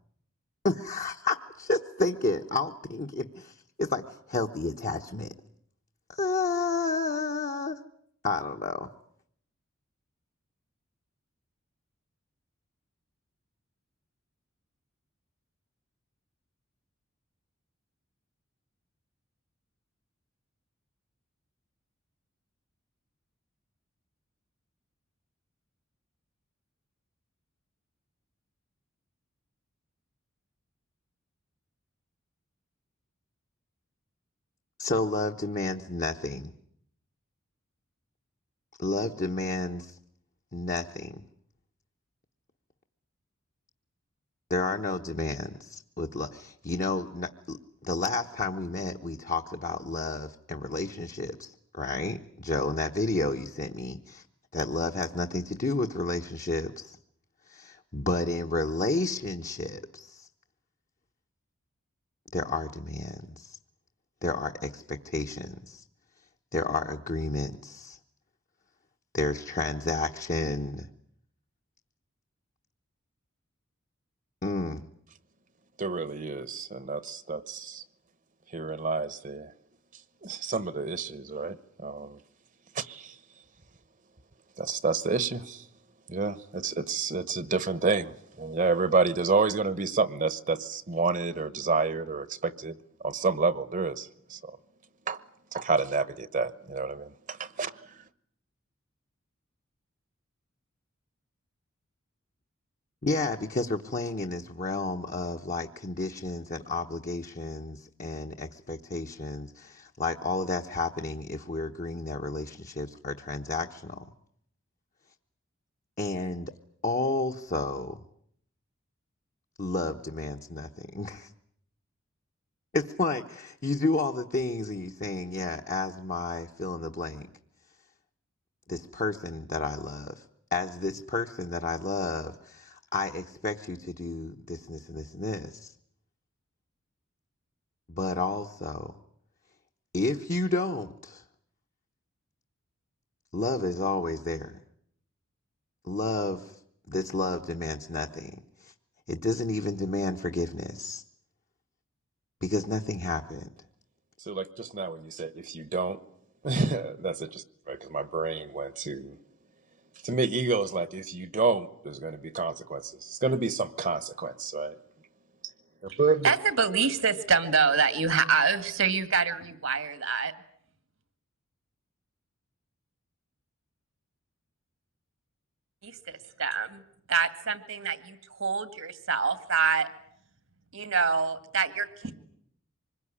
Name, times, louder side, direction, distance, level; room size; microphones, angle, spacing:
voice 1, 0.6-5.3 6.1-7.8 8.2-8.9 34.8-36.5 38.8-40.0 40.5-41.3 44.5-54.2 54.5-57.0 57.5-60.3 62.3-63.6 64.2-65.8 66.5-68.0 69.1-70.9 74.4-74.8 103.0-114.0 116.0-116.5 116.8-118.0 119.6-121.3 122.7-127.3 128.7-130.2 130.5-135.7 137.9-138.9 139.9-141.2 143.3-144.5 145.8-146.6 146.9-148.7 149.1-151.0 152.4-153.5, left 3 dB, 40° left, 1.1 m, -31 dB
voice 2, 75.8-77.8 78.5-79.5 80.2-82.2 82.7-83.1 84.6-85.6 86.1-92.8 93.0-94.6 95.1-95.2 95.5-98.0 154.3-156.0 156.4-159.2 160.0-164.8 166.0-166.3, right 4 dB, 40° right, 1.1 m, -29 dB
voice 3, 165.9-170.3 175.8-176.8 177.1-179.9 180.7-182.1, right 5 dB, 75° right, 2.0 m, -26 dB
25.5 x 21.5 x 9.9 m
head